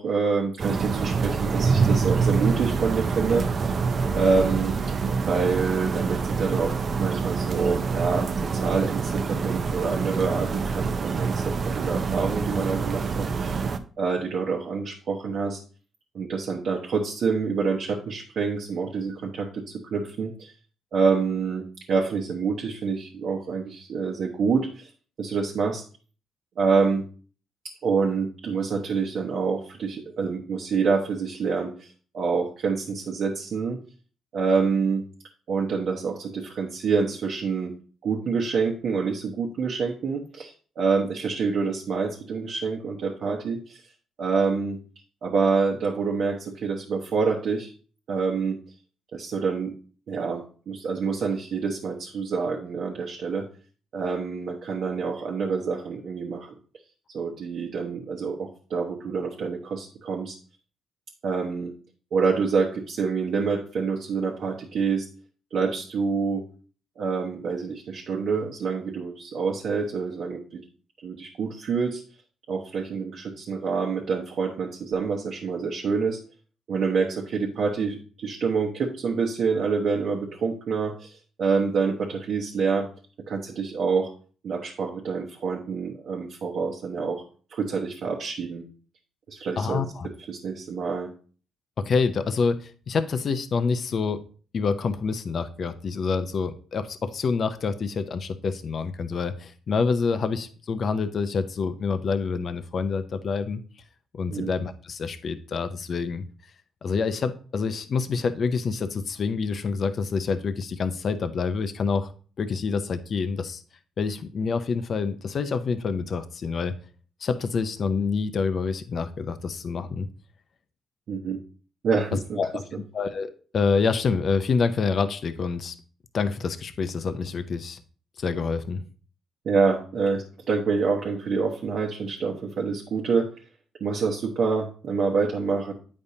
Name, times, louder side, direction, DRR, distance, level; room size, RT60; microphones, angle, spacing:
voice 1, 0.0-3.7 4.1-4.8 5.3-13.7 14.0-15.6 16.1-20.5 20.9-24.9 25.2-25.8 26.6-27.0 27.8-33.8 34.3-35.0 35.5-37.7 38.0-43.8 44.2-44.8 45.2-47.7 48.1-48.6 49.1-49.7 50.1-53.5 53.9-56.5 57.1-60.4 61.2-61.7 62.1-65.1 65.5-66.4 67.0-70.6 71.0-72.0 72.5-76.2 76.7-82.9 83.3-84.1 84.4-87.2 87.5-88.6 89.3-89.8 90.3-91.1 104.3-104.5 121.1-121.4 121.8-122.4 129.4-133.3 133.8-135.7, right 5 dB, 60° right, -1 dB, 0.9 m, -27 dB
sound 1, 0.6-13.8, right 5 dB, 45° right, 0.5 m, -26 dB
voice 2, 89.6-90.1 91.8-94.2 94.5-103.6 104.1-106.2 106.8-112.1 112.4-113.6 114.0-116.7 117.2-120.1 122.4-122.6 122.9-125.8 126.1-127.8 128.2-128.8, left 5 dB, 50° left, 10 dB, 0.6 m, -27 dB
8.4 x 5.3 x 2.7 m, 0.41 s
cardioid pair, 90°, 0 cm